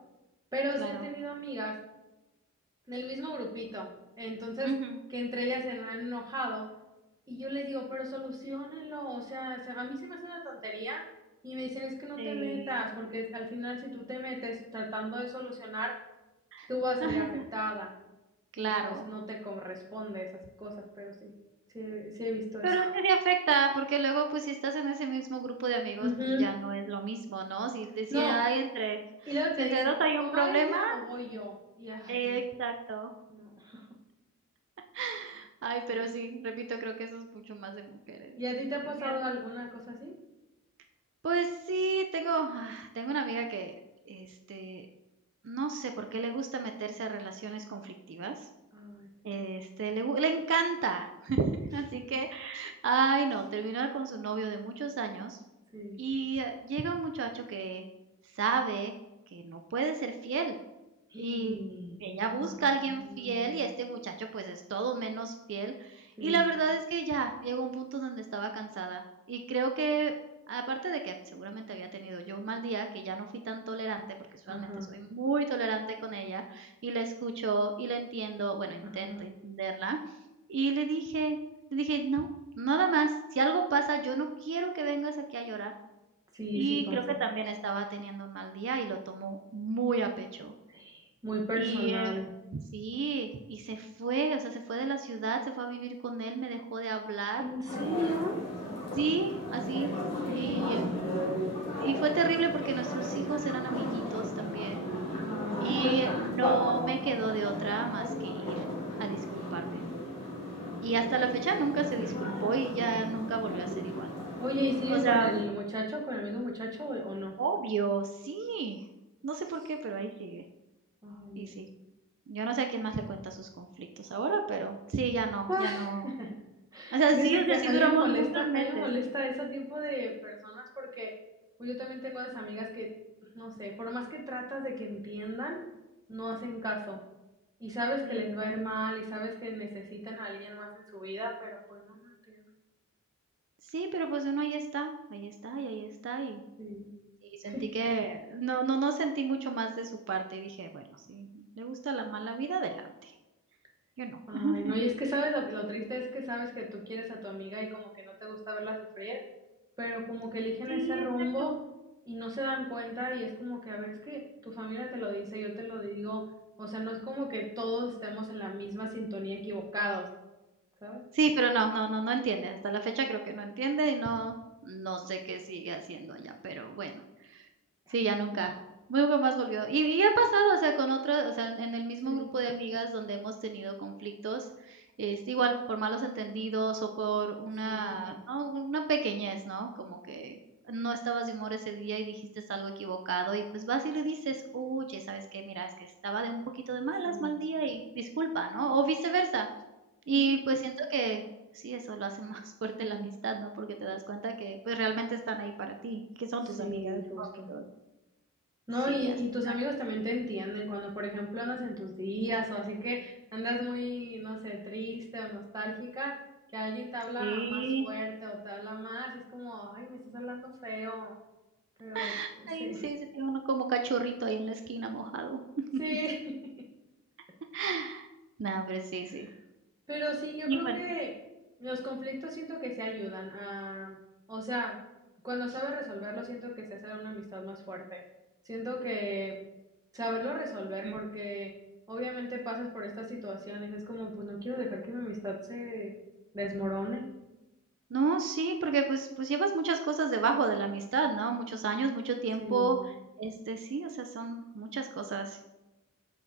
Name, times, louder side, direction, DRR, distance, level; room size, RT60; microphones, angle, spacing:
voice 1, 0.5-1.7 2.9-3.9 4.2-4.7 5.1-6.7 7.3-11.0 11.4-15.9 16.7-17.3 17.5-17.9 18.6-20.3 20.6-21.3 21.7-22.9 26.0-26.5 28.1-28.4 29.3-32.4 33.3-33.9 35.9-36.1 38.4-40.1 48.7-49.4 55.7-56.0 61.1-62.0 62.3-63.7 66.2-66.5 74.5-74.9 78.8-79.2 86.3-87.0 90.7-92.3 97.4-98.4 100.3-101.1 105.2-106.6 114.4-117.3 121.0-121.5 125.5-126.3 126.7-131.1 131.6-132.9 133.3-135.6 136.1-137.0 137.6-142.4 146.6-146.9 147.4-147.6 154.3-159.2 159.8-161.5 162.1-166.2 166.6-170.1 170.8-171.0 177.9-178.0 182.0-182.3 187.6-188.2 197.0-197.3 200.1-200.3 206.6-207.5 208.7-216.1 216.5-221.1 221.8-222.9 225.8-226.2 229.9-231.1 231.6-234.0 234.3-234.8 235.2-238.0 238.5-239.3 239.9-241.5 241.9-246.0 246.3-247.0 252.4-252.8, equal, 15° right, 0 dB, 0.9 m, -36 dB
voice 2, 4.6-5.0 12.2-12.9 16.5-16.7 17.0-17.4 18.5-19.0 22.6-26.1 26.4-29.3 29.6-31.0 32.1-33.1 34.9-38.4 39.0-39.1 41.2-43.7 44.1-44.9 45.4-48.5 49.2-55.4 56.0-57.8 58.4-58.9 59.3-60.5 61.2-61.6 62.0-69.0 69.3-70.1 70.5-80.0 80.5-81.4 81.7-82.3 82.6-85.7 86.5-90.5 91.6-92.2 92.5-97.5 98.9-99.9 100.3-101.2 101.8-104.9 105.6-108.6 109.0-109.8 110.8-114.1 114.9-115.3 117.4-118.8 119.2-120.4 121.4-121.7 122.3-126.1 126.9-128.9 138.0-138.6 143.7-146.4 147.4-153.1 154.0-154.7 160.7-161.6 171.1-174.4 174.6-177.5 177.9-178.6 178.9-190.4 190.7-199.5 200.1-201.2 201.5-207.6 208.9-209.2 209.5-209.6 217.2-217.9 221.9-225.4 225.7-225.8 227.5-228.1 228.4-229.3 230.5-230.8 240.8-241.0 247.9-252.9 253.2-255.5, right 4 dB, 55° right, 6 dB, 0.4 m, -32 dB
sound 1, 97.6-115.4, left 1 dB, 25° left, 2.1 m, -35 dB
7.9 x 6.9 x 2.6 m, 0.99 s
head